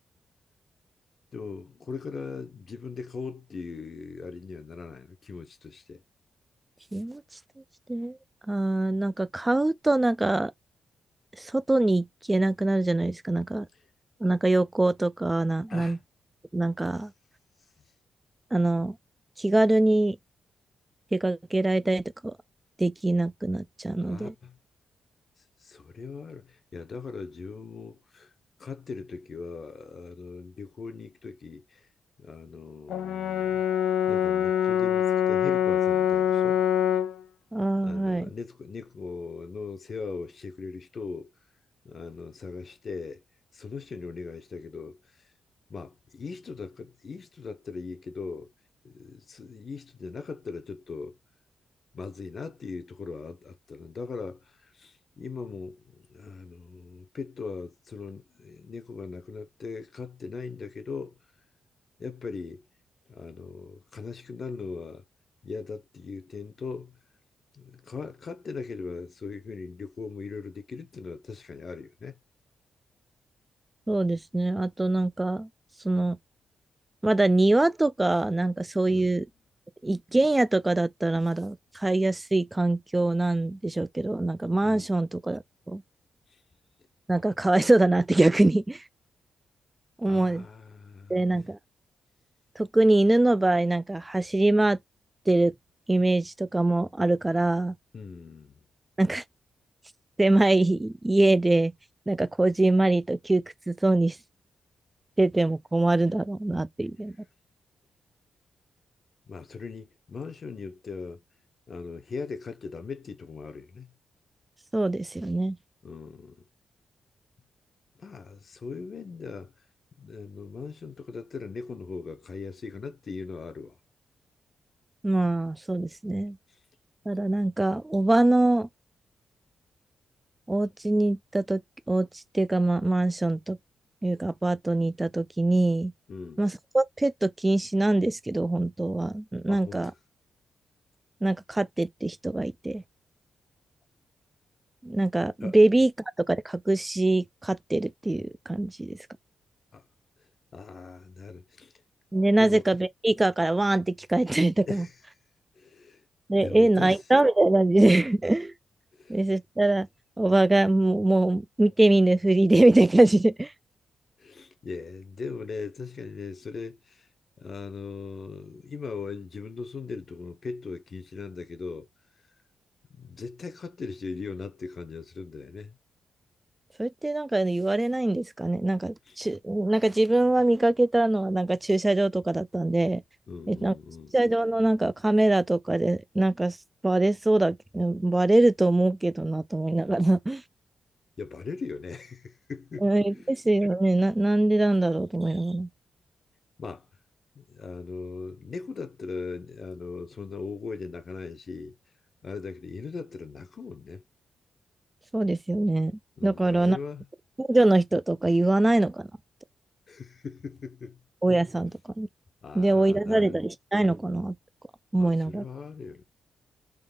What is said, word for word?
でも、これから自分で買おうっていうあれにはならないの、気持ちとして。気持ちとして。ああ、なんか買うとなんか、外に行けなくなるじゃないですか。なんか、なんか旅行とか、な、なん、なんか、あの、気軽に出かけられたりとかはできなくなっちゃうので。ああ、それはある。いや、だから自分も飼ってる時は、あの、旅行に行く時、あの、なんかネットで見つけたヘルパーさんいたでしょ。ああ、あの、はい。猫、猫の世話をしてくれる人を、あの、探して、その人にお願いしたけど、まあ、いい人だか、いい人だったらいいけど、すいい人じゃなかったらちょっとまずいなっていうところはああったな。だから今もあのペットはその猫が亡くなって飼ってないんだけど、やっぱりあの悲しくなるのは嫌だっていう点と、か飼ってなければそういうふうに旅行もいろいろできるっていうのは確かにあるよね。そうですね。あとなんか、その、まだ庭とか、なんかそううん。いう一軒家とかだったらまだ買いやすい環境なんでしょうけど、なんかマンションとかだと、なんかかわいそうだなって逆にあ思って、なんか特に犬の場合、なんか走り回ってるイメージとかもあるから、あ、うん。なんか狭い家で、なんかこじんまりと窮屈そうにしてても困るだろうなっていうの。まあそれにマンションによってはあの部屋で飼っちゃダメっていうところもあるよね。そうですよね。うん。まあそういう面ではあのマンションとかだったら猫の方が飼いやすいかなっていうのはあるわ。まあ、そうですね。ただなんか、おばのお家に行ったとき、お家っていうか、まあ、マンションというかアパートにいたときに、うん。まあ、そこはペット禁止なんですけど、本当は。あ、本当。なんか、なんか飼ってって人がいて、なんかあ、ベビーカーとかで隠し飼ってるっていう感じですか。あ、あー、なる。で、でも、なぜかベビーカーからワーンって聞かれたりとか、で、え、でも私、泣いたみたいな感じで。で、そしたら、おばがもう、もう見て見ぬふりでみたいな感じで。いや、でもね、確かにね、それ、あの、今は自分の住んでるところのペットは禁止なんだけど、絶対飼ってる人いるよなっていう感じがするんだよね。それってなんか言われないんですかね。なんか、ちゅ、なんか自分は見かけたのはなんか駐車場とかだったんで、うんうんうえ、なんか駐ん。車場のなんかカメラとかでなんかバレそうだ、バレると思うけどなと思いながら。いや、バレるよね。うんですよね。な、なんでなんだろうと思いながら。まあ、あの、猫だったら、あの、そんな大声で鳴かないし、あれだけど、犬だったら鳴くもんね。そうですよね。うん、だからなんか、あれは、近所の人とか言わないのかなって。大家さんとかに。で、追いああ、出されたなる。りしないのかなとか思いながら。あそれはあるよね。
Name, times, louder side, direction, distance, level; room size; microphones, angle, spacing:
voice 1, 1.3-6.0 15.7-16.0 24.0-24.6 25.6-28.3 28.6-31.9 32.2-33.6 34.1-36.6 37.8-41.3 41.8-43.2 43.5-45.3 45.7-48.5 48.8-51.2 51.9-61.2 62.0-62.6 63.1-65.0 65.4-67.0 67.5-72.2 78.9-79.1 84.6-84.8 86.3-86.4 90.0-91.5 97.9-98.7 109.3-111.2 111.7-113.9 115.8-116.4 118.0-119.5 120.0-123.8 136.1-136.4 139.5-140.0 145.4-145.6 149.7-149.8 150.2-151.7 152.4-152.6 154.7-155.0 155.6-156.1 156.4-157.0 158.9-159.2 164.2-167.1 167.4-171.9 172.9-175.8 179.1-179.2 183.3-184.1 191.2-192.9 193.2-193.3 196.6-196.9 197.3-201.7 202.2-204.0 206.2-207.0 209.9-211.0 212.4-213.4 215.0-216.0, left 4 dB, 45° left, 0.7 m, -39 dB
voice 2, 6.9-7.2 7.9-8.2 8.5-10.5 11.4-13.7 14.2-16.0 16.5-17.1 18.5-18.9 19.4-20.2 21.1-22.3 22.8-24.3 37.5-38.3 73.9-75.5 75.8-76.2 77.0-79.2 79.8-85.8 87.1-88.8 90.0-90.4 91.1-91.6 92.6-94.8 95.3-95.5 95.9-97.8 99.0-99.2 100.2-101.7 102.1-104.2 105.2-107.1 114.7-115.6 125.0-126.4 127.1-128.7 130.5-131.6 131.9-132.1 132.3-133.6 134.0-135.9 136.4-139.9 141.2-142.8 144.8-145.9 146.3-149.0 152.1-154.9 156.3-158.5 159.1-159.9 160.2-163.5 176.8-183.0 183.5-183.7 184.1-186.6 186.8-190.4 192.8-195.7 205.1-206.8 207.4-209.1 211.2-212.1 212.5-214.4 214.9-215.4, right 2 dB, 15° right, 0.4 m, -23 dB
Brass instrument, 32.9-37.2, left 10 dB, 90° left, 0.4 m, -24 dB
3.7 x 3.2 x 3.7 m
wide cardioid pair, 135°, 0 cm